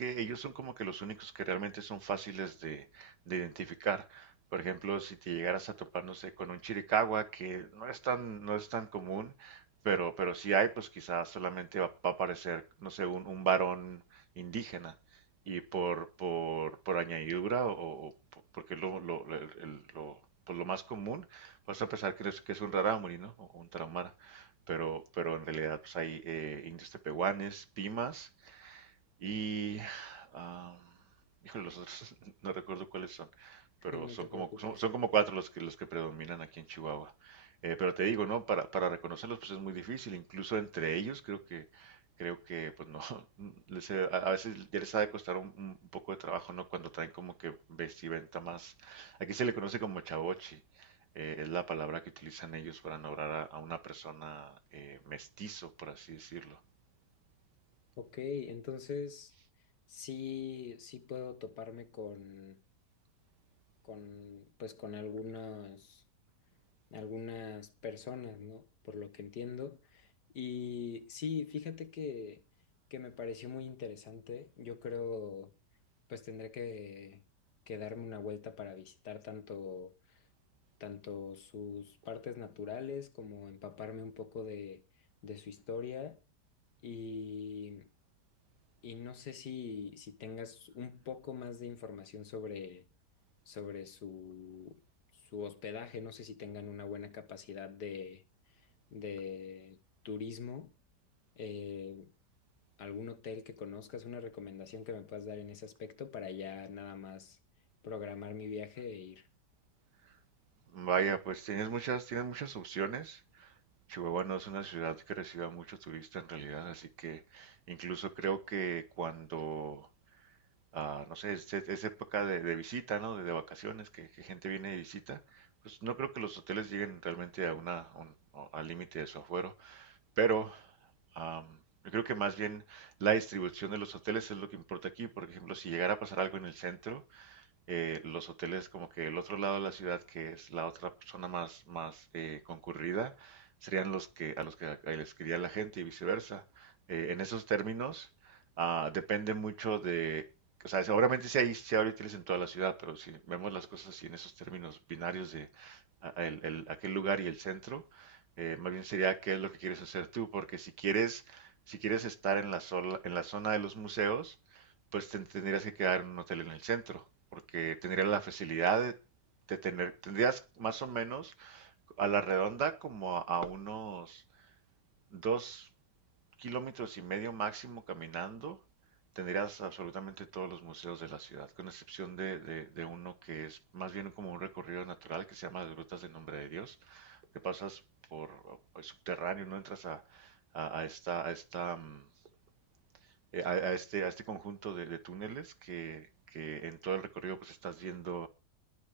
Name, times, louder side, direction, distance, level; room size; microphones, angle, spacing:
voice 1, 0.0-15.0 15.5-18.1 18.5-20.2 20.5-28.9 29.2-30.9 31.4-56.6 110.7-113.5 113.9-119.9 120.7-130.7 131.1-131.6 131.8-150.3 150.6-164.7 164.9-167.0 167.3-168.9 169.5-171.7 172.0-174.2 175.1-175.7 176.4-178.6 179.2-187.8 188.1-192.1 193.3-198.3, right 7 dB, 85° right, 2.0 m, -36 dB
voice 2, 33.9-34.8 58.0-59.3 59.9-62.6 63.8-66.0 66.9-70.1 70.3-72.4 72.9-75.5 76.1-77.2 77.7-79.9 80.8-84.8 85.2-86.2 86.8-87.9 88.8-92.8 93.5-94.8 95.3-98.2 98.9-99.8 100.1-100.7 101.4-102.1 102.8-107.4 107.8-109.3, left 6 dB, 75° left, 2.0 m, -42 dB
20.5 x 6.9 x 5.0 m
omnidirectional pair, 1.8 m